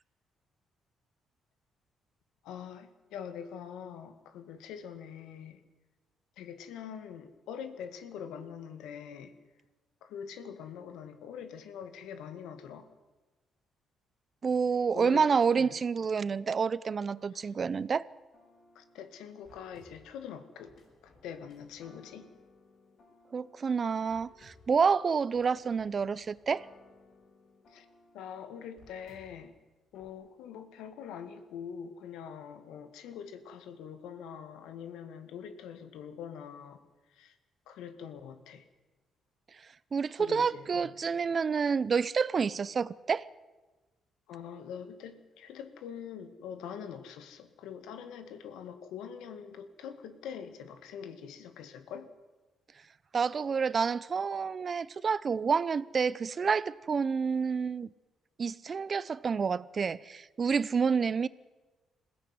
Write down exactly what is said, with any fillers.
아, 야, 내가 그 며칠 전에 되게 친한 어릴 때 친구를 만났는데 그 친구 만나고 나니까 어릴 때 생각이 되게 많이 나더라. 뭐, 얼마나 어린 어, 친구였는데? 어릴 때 만났던 친구였는데? 그때 친구가 이제 초등학교 그때 만난 친구지. 그렇구나. 뭐하고 놀았었는데, 어렸을 때? 나 어릴 때 뭐, 그냥 뭐 별건 아니고 그냥 어, 친구 집 가서 놀거나 아니면은 놀이터에서 놀거나 그랬던 것 같아. 우리 주로 이제 어, 초등학교쯤이면은, 너 휴대폰 있었어, 그때? 아, 나 그때 휴대폰, 어, 나는 없었어. 그리고 다른 애들도 아마 고학년부터 그때 이제 막 생기기 시작했을걸? 나도 그래. 나는 처음에 초등학교 오 학년 때 그 슬라이드 폰이 생겼었던 것 같아. 우리 부모님이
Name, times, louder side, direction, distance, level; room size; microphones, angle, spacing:
voice 1, 2.4-5.6 6.4-9.3 10.0-12.9 14.9-15.3 15.6-15.7 17.3-17.5 18.8-20.7 21.0-22.3 27.7-27.9 28.1-29.5 29.9-36.8 37.1-37.4 37.7-38.6 40.2-41.0 44.3-52.1, left 8 dB, 90° left, 1.9 m, -44 dB
voice 2, 14.4-18.0 23.3-26.7 39.9-43.3 53.1-57.9 58.4-61.3, right 5 dB, 40° right, 0.7 m, -28 dB
sound 1, 18.3-29.5 29.9-30.1, left 2 dB, 60° left, 6.7 m, -61 dB
21.0 x 16.5 x 9.6 m
cardioid pair, 90°, 0 cm